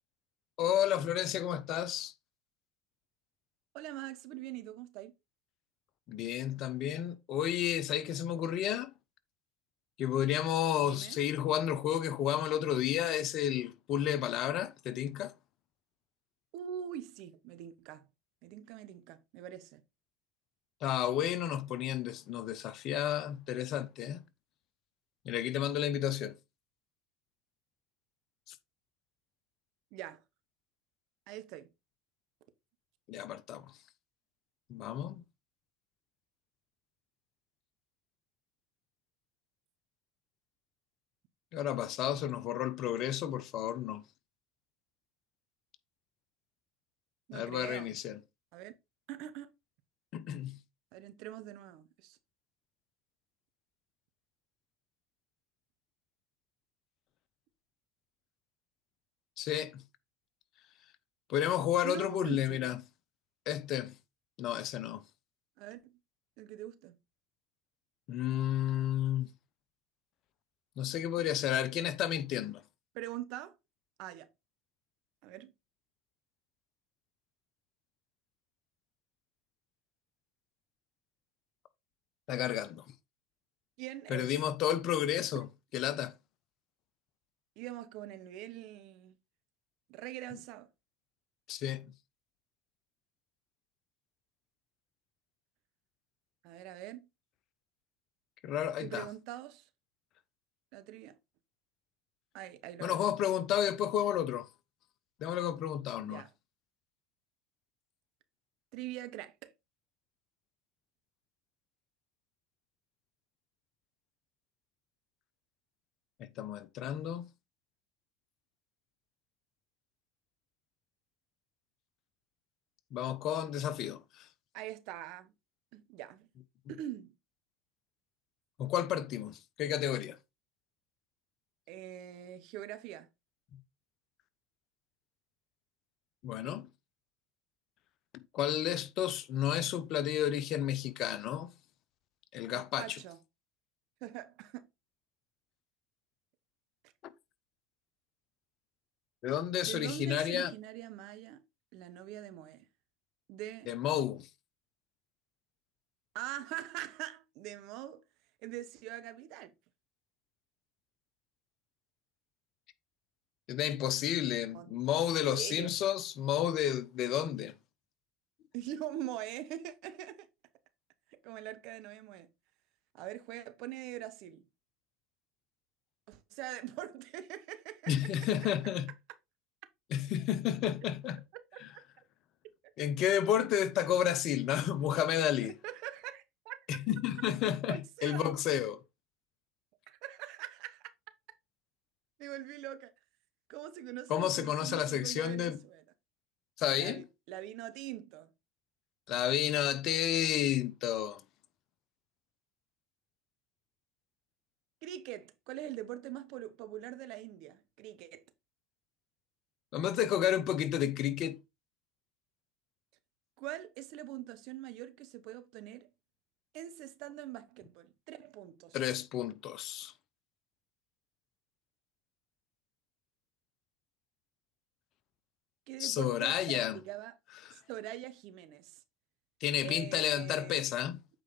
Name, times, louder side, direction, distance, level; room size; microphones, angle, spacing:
voice 1, 0.6-2.1 6.1-8.9 10.0-15.3 20.8-24.2 25.2-26.3 28.5-28.6 33.1-33.6 34.7-35.2 41.5-44.0 47.3-48.2 50.1-50.6 59.4-59.8 61.3-62.8 63.5-63.9 64.4-65.0 68.1-69.3 70.8-72.6 82.3-82.8 84.1-85.5 85.7-86.1 91.5-91.9 98.4-99.1 102.8-104.5 105.2-106.2 116.2-117.3 122.9-124.3 128.6-130.2 133.5-133.6 136.2-136.7 138.1-141.5 142.3-143.0 147.0-147.1 149.2-150.5 153.7-154.3 163.5-167.5 177.9-178.9 179.9-181.2 181.6-181.7 182.8-185.5 186.7-188.8 194.1-195.6 196.6-197.0 199.1-201.2 209.7-211.4 218.7-219.9 225.8-226.8 229.4-231.0, left 11 dB, 55° left, 0.8 m, -32 dB
voice 2, 3.7-5.1 10.8-11.2 16.5-18.0 18.4-19.8 29.9-30.2 31.3-31.7 47.3-47.9 48.5-48.7 49.1-49.5 50.9-52.2 61.8-62.8 65.6-65.9 66.4-67.0 72.9-73.5 74.0-74.3 75.2-75.5 83.8-84.3 87.6-89.2 89.9-90.7 96.4-97.1 98.8-99.7 100.7-101.2 102.3-103.0 106.0-106.3 108.7-109.5 124.5-125.3 125.7-126.3 126.7-127.1 131.7-133.1 142.5-143.2 144.0-144.7 149.6-151.4 151.7-152.6 153.3-153.7 156.1-158.0 158.4-159.5 164.5-164.7 165.0-165.8 168.5-170.3 171.1-172.3 172.9-174.4 176.1-178.3 185.6-186.6 187.7-188.3 189.9-190.9 192.2-192.9 193.5-195.8 196.7-198.3 204.8-208.2 213.4-215.9 216.5-218.8 225.7-227.2 227.7-228.8 229.6-230.6, right 13 dB, 60° right, 1.1 m, -43 dB
7.9 x 4.8 x 4.1 m
hypercardioid pair, 75°, 0 cm